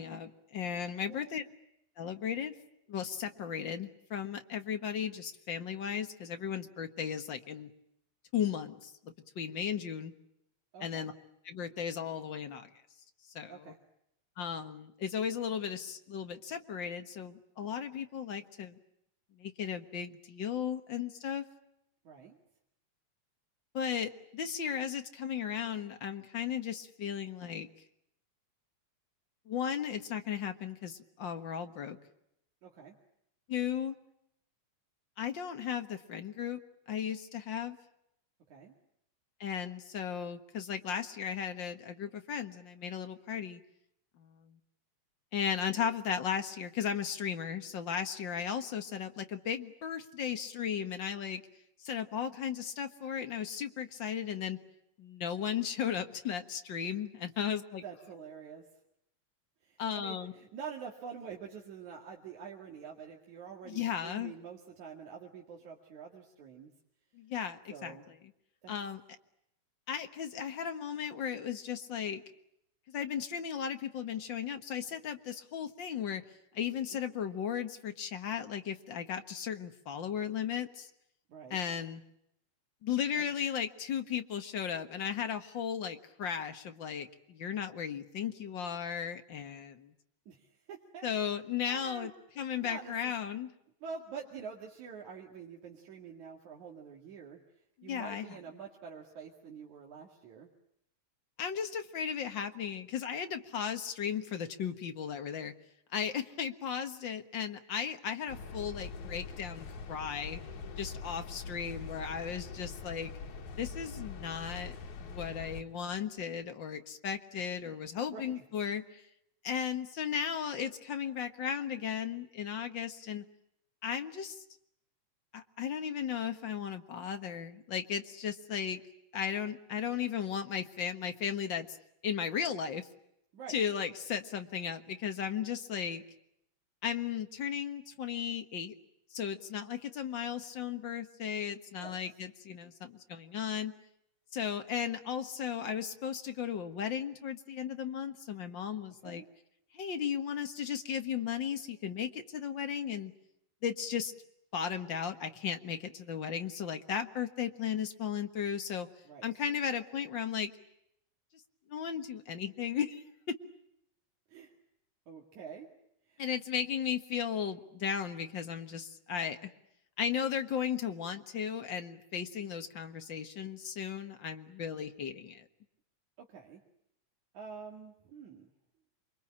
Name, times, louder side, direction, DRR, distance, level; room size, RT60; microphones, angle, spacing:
voice 1, 0.0-1.4 2.0-2.6 2.9-7.7 8.3-10.1 10.8-11.1 11.5-12.7 13.4-13.7 14.4-18.8 19.4-21.5 23.7-27.7 29.5-32.0 33.5-34.0 35.2-36.6 36.9-37.8 39.4-43.6 44.2-44.6 45.3-51.4 51.8-54.6 55.0-57.8 59.8-60.3 63.7-64.3 67.1-68.0 68.7-69.0 69.9-72.2 72.9-76.2 76.5-80.9 81.5-82.0 82.8-89.9 91.0-92.1 92.4-93.5 97.8-98.3 101.4-105.5 105.9-110.4 110.8-113.1 113.6-114.8 115.0-119.0 119.4-123.3 123.8-124.4 125.3-128.8 129.1-131.8 132.0-132.9 133.5-136.0 136.8-138.7 139.1-143.7 144.3-149.2 149.7-153.1 153.6-154.1 154.5-158.9 159.2-160.5 161.7-163.3 166.2-169.5 170.0-175.5, left 8 dB, 45° left, 7 dB, 1.8 m, -36 dB
voice 2, 1.1-1.5 10.7-11.1 13.5-13.8 22.1-22.4 32.6-33.0 38.5-38.8 57.8-58.7 59.6-66.7 67.7-68.1 68.6-68.7 81.3-81.6 83.2-83.3 90.3-91.1 91.7-92.1 92.6-93.1 93.8-97.4 97.8-100.5 118.1-118.4 133.3-133.6 141.8-142.2 149.0-149.3 159.1-159.4 164.3-164.6 165.1-165.7 166.1-166.3 176.2-176.6 177.3-178.5, right 6 dB, 80° right, -1 dB, 3.6 m, -47 dB
sound 1, 108.3-115.6, left 5 dB, 80° left, 3.2 m, -43 dB
28.5 x 23.5 x 8.7 m, 0.78 s
omnidirectional pair, 3.3 m